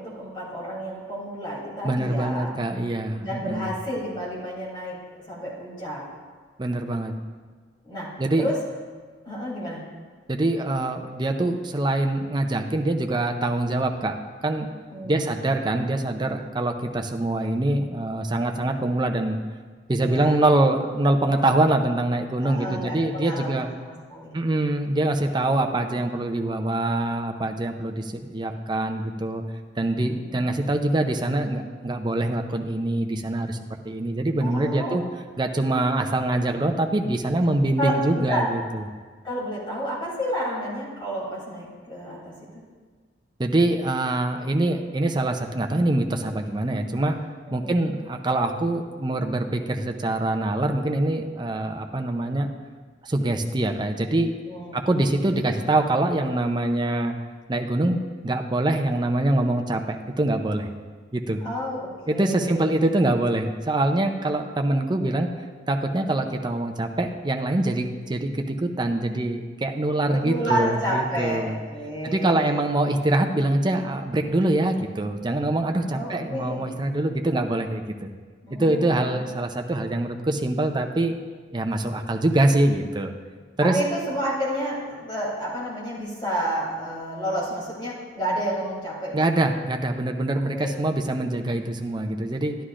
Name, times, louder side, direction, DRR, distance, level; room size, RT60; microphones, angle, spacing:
voice 1, 0.0-2.5 3.1-6.0 7.8-8.6 9.2-9.8 14.9-15.2 20.0-20.4 22.4-23.6 24.1-24.3 30.0-30.4 34.4-35.0 37.8-38.5 39.2-42.3 47.5-47.8 54.5-54.7 61.4-62.7 69.9-72.6 75.9-76.6 78.4-79.2 79.7-79.9 83.6-89.2 90.5-90.9, equal, 25° left, -6 dB, 3.0 m, -30 dB
voice 2, 1.8-3.7 6.6-7.1 8.2-8.5 10.3-14.1 14.4-14.7 15.0-19.4 19.9-23.7 24.3-29.4 29.8-33.6 33.8-35.0 35.4-38.8 43.4-47.2 47.5-52.5 53.0-54.3 54.7-57.1 57.5-60.7 61.1-61.4 62.1-65.3 65.7-71.6 72.0-78.1 78.5-81.2 81.5-83.1 83.6-83.7 89.1-92.6, right 2 dB, 25° right, 4 dB, 0.5 m, -24 dB
11.5 x 11.5 x 2.5 m, 1.5 s
head